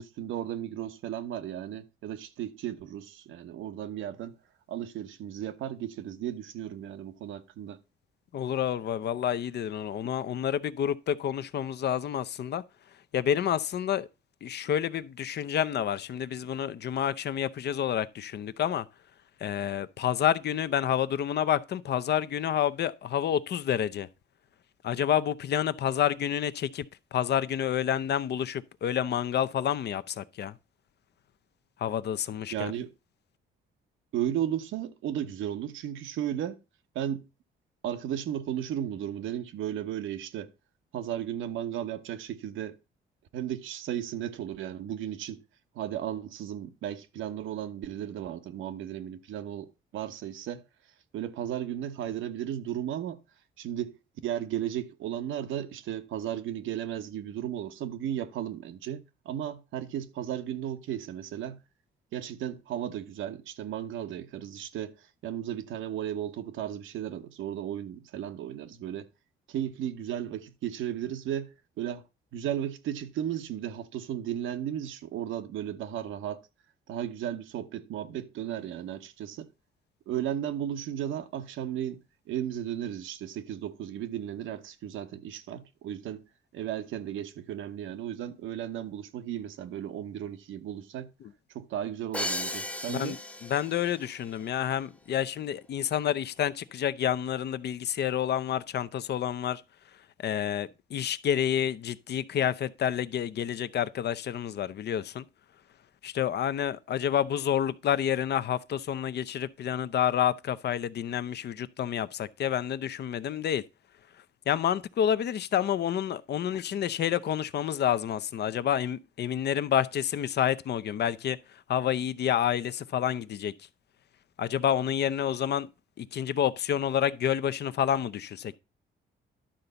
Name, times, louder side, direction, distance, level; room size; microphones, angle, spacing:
voice 1, 0.0-4.4 4.7-7.8 32.5-32.9 34.1-36.6 36.9-37.2 37.8-40.5 40.9-42.8 43.3-45.4 45.7-50.6 51.1-53.2 53.6-54.0 54.2-61.6 62.1-69.1 69.5-72.0 72.3-76.4 76.9-79.5 80.1-82.0 82.3-86.2 86.5-91.1 91.5-93.2, right 10 dB, 85° right, 1.0 m, -35 dB
voice 2, 8.3-12.6 13.1-14.1 14.4-18.8 19.4-24.1 24.8-26.8 27.1-30.5 31.8-32.7 92.9-93.2 93.4-99.6 100.2-105.2 106.0-113.6 114.5-121.4 121.7-123.5 124.4-125.7 126.0-128.6, left 10 dB, 55° left, 0.7 m, -29 dB
Crash cymbal, 92.1-94.0, left 1 dB, 5° left, 0.7 m, -35 dB
11.5 x 4.0 x 6.9 m
cardioid pair, 90°, 20 cm